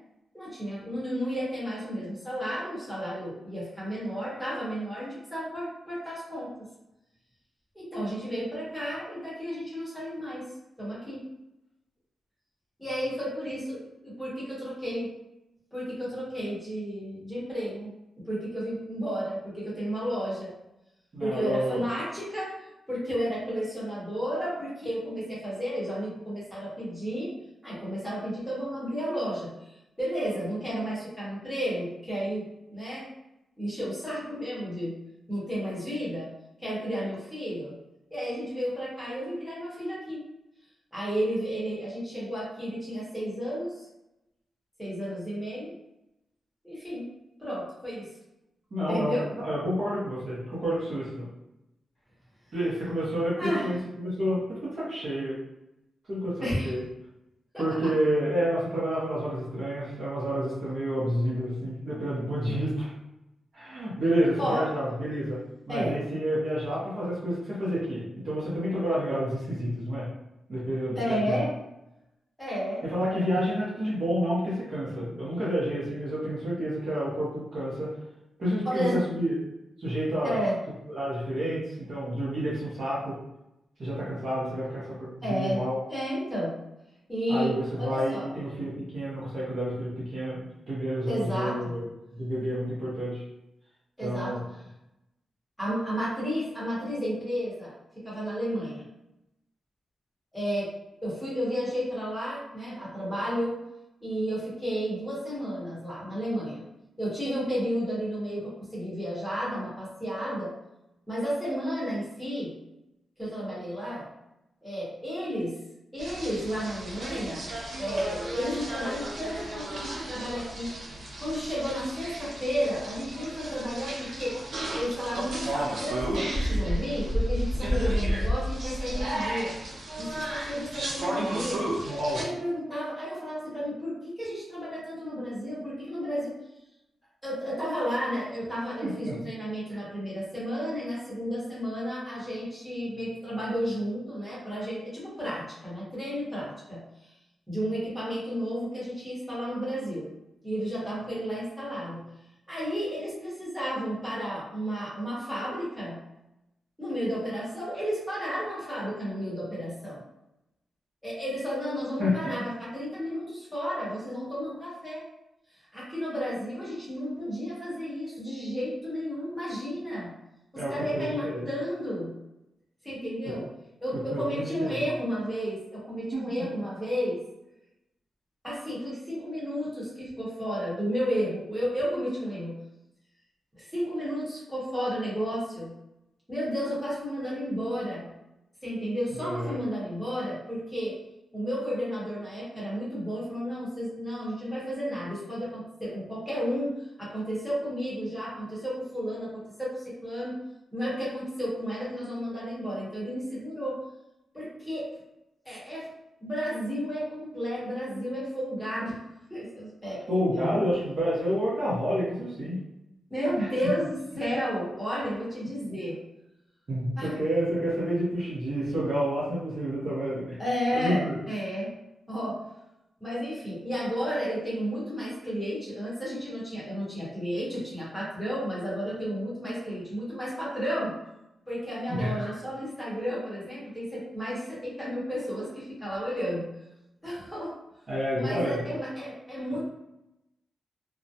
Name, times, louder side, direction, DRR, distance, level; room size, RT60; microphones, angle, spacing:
voice 1, 0.3-6.7 7.7-10.5 10.8-11.2 12.8-15.1 15.7-20.5 21.2-27.3 27.6-29.5 30.0-33.1 33.6-34.9 35.3-36.3 36.6-37.8 38.1-40.2 40.9-43.9 44.8-45.7 46.6-47.0 47.4-48.1 48.9-49.3 53.4-53.7 56.4-56.7 57.5-57.9 64.4-64.6 65.7-66.0 71.0-71.5 72.4-73.3 78.6-79.0 80.2-80.6 85.2-85.6 85.9-86.5 87.1-88.3 91.1-91.7 94.0-94.3 95.6-98.9 100.3-100.7 101.0-103.6 104.0-106.6 107.0-110.5 111.1-112.5 113.2-114.1 114.6-115.5 115.9-117.5 117.8-124.4 124.8-129.5 130.0-131.6 132.2-136.4 137.2-146.8 147.5-150.1 150.4-152.0 152.5-156.0 156.8-160.0 161.0-165.0 165.7-170.1 170.5-172.1 172.8-173.5 173.8-177.2 178.4-182.5 183.5-185.7 186.3-188.1 188.6-191.0 191.3-200.4 200.7-203.8 204.3-204.9 205.4-205.9 206.2-209.0 209.3-210.7 213.1-216.0 217.0-217.2 220.4-221.7 222.1-222.4 223.0-230.9 231.5-236.5 237.0-237.6 238.1-239.6, equal, 5° left, -9 dB, 0.9 m, -32 dB
voice 2, 21.1-21.8 48.7-51.2 52.5-55.4 56.1-56.8 57.6-62.9 63.5-65.4 65.7-70.1 70.5-71.2 72.9-77.9 78.4-79.3 79.8-80.3 80.9-83.1 83.8-85.8 87.3-93.2 94.0-94.4 131.8-132.2 138.8-139.1 139.8-139.9 162.0-162.1 170.6-171.5 174.1-174.8 176.1-176.5 189.2-189.5 210.1-212.6 213.4-213.5 215.7-215.8 216.7-220.4 220.7-221.2 231.9-232.3 237.9-238.7, equal, 40° right, -7 dB, 0.7 m, -29 dB
sound 1, 116.0-132.2, right 1 dB, 80° right, 0.5 m, -32 dB
2.2 x 2.0 x 2.7 m, 0.89 s
wide cardioid pair, 175°, 0 cm